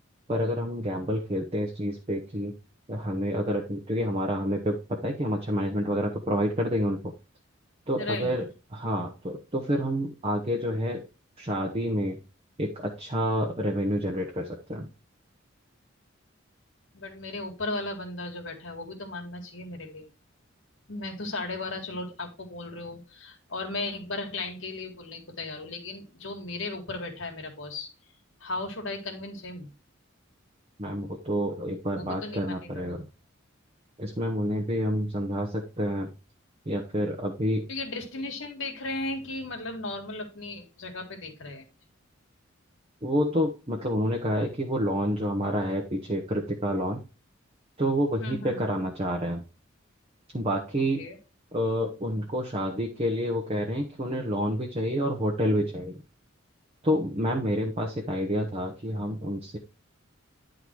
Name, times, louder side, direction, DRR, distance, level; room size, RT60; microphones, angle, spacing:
voice 1, 0.3-2.5 2.9-7.1 7.9-8.4 8.7-11.0 11.4-12.2 12.6-14.9 30.8-33.1 34.0-36.1 36.7-37.7 43.0-47.0 47.8-49.4 50.3-51.0 51.5-56.0 56.8-59.6, equal, 30° right, 0 dB, 1.0 m, -28 dB
voice 2, 8.0-8.4 16.9-20.1 20.9-27.9 28.4-29.7 31.9-32.9 37.7-41.6 48.2-48.6 51.0-51.2, left 2 dB, 80° left, 2 dB, 2.0 m, -36 dB
10.0 x 3.9 x 4.6 m, 0.31 s
head